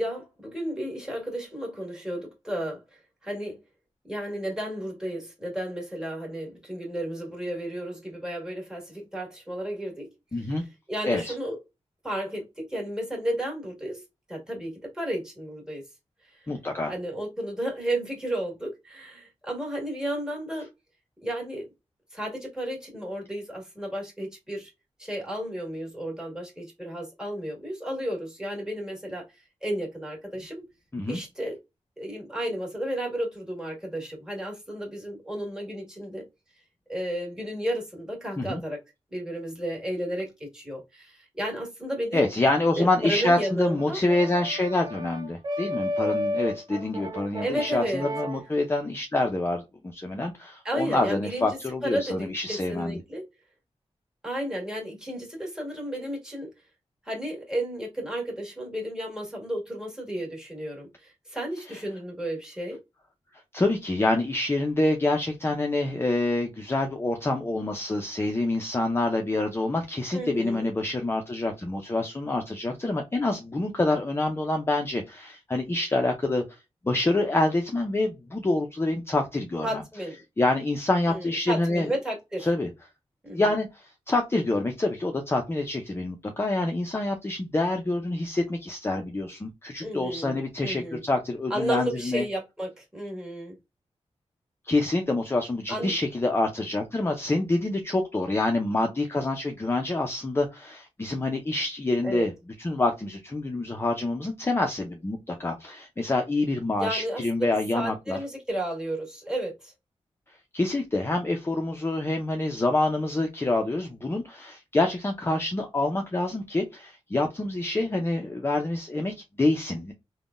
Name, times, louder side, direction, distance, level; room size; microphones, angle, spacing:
voice 1, 0.0-3.6 4.1-11.6 12.0-14.0 14.3-15.8 16.2-16.5 16.9-20.7 21.2-21.7 22.1-24.7 25.0-29.2 29.6-30.6 31.1-31.6 32.0-36.2 36.9-38.8 39.1-42.2 42.8-44.0 47.4-48.0 50.6-53.2 54.2-56.5 57.0-62.8 70.1-70.7 79.6-80.2 81.1-82.5 83.2-83.5 89.8-91.0 91.5-93.6 95.7-95.9 102.0-102.3 106.8-109.7, right 1 dB, 5° right, 1.7 m, -33 dB
voice 2, 10.3-10.6 11.0-11.3 16.5-16.9 30.9-31.2 38.4-38.6 42.1-53.0 61.7-61.8 63.5-76.4 76.8-79.8 80.4-81.9 82.4-82.7 83.3-92.2 94.7-102.3 102.6-108.2 110.5-119.9, left 2 dB, 20° left, 0.5 m, -26 dB
Brass instrument, 43.0-48.5, left 1 dB, 40° right, 0.5 m, -33 dB
3.5 x 2.2 x 2.4 m
wide cardioid pair, 90°, 11 cm